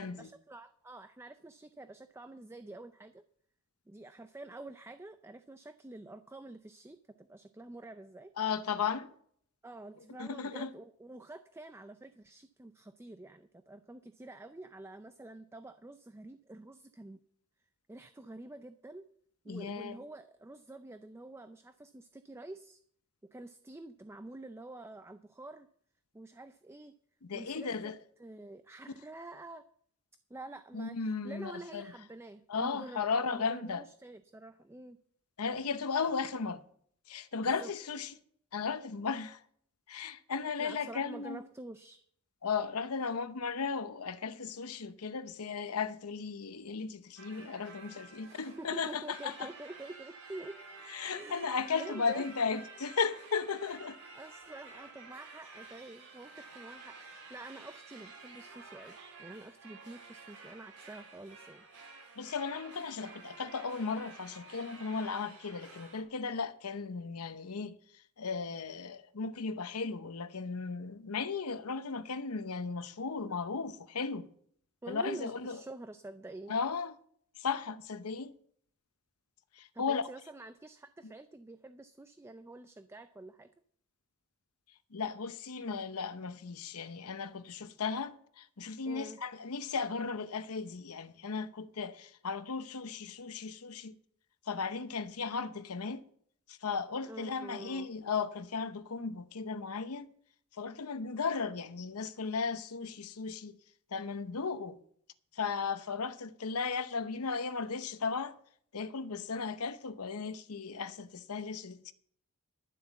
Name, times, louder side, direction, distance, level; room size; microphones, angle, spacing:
voice 1, 0.0-3.2 3.9-8.3 9.6-17.2 17.9-19.1 19.4-22.8 23.3-25.7 26.1-26.9 27.3-27.7 28.2-29.6 30.3-35.0 37.4-37.7 40.6-42.0 48.2-50.6 51.1-52.3 54.1-61.6 74.8-76.6 79.7-83.5 88.8-89.2 97.1-97.9, right 2 dB, 10° right, 0.4 m, -48 dB
voice 2, 8.4-9.1 10.2-10.7 19.5-20.0 27.2-28.0 30.7-31.9 32.5-33.8 35.4-36.6 37.1-38.1 38.5-39.4 39.9-41.4 42.4-49.5 50.9-54.0 62.2-67.7 68.2-74.3 74.9-75.6 76.5-76.9 77.4-78.3 79.6-80.0 84.9-93.9 94.5-96.0 96.5-100.1 100.6-103.6 103.9-104.8 105.3-108.3 108.7-111.9, left 5 dB, 85° left, 0.8 m, -36 dB
sound 1, 47.2-66.0, right 3 dB, 80° right, 3.7 m, -51 dB
12.0 x 7.8 x 7.1 m
head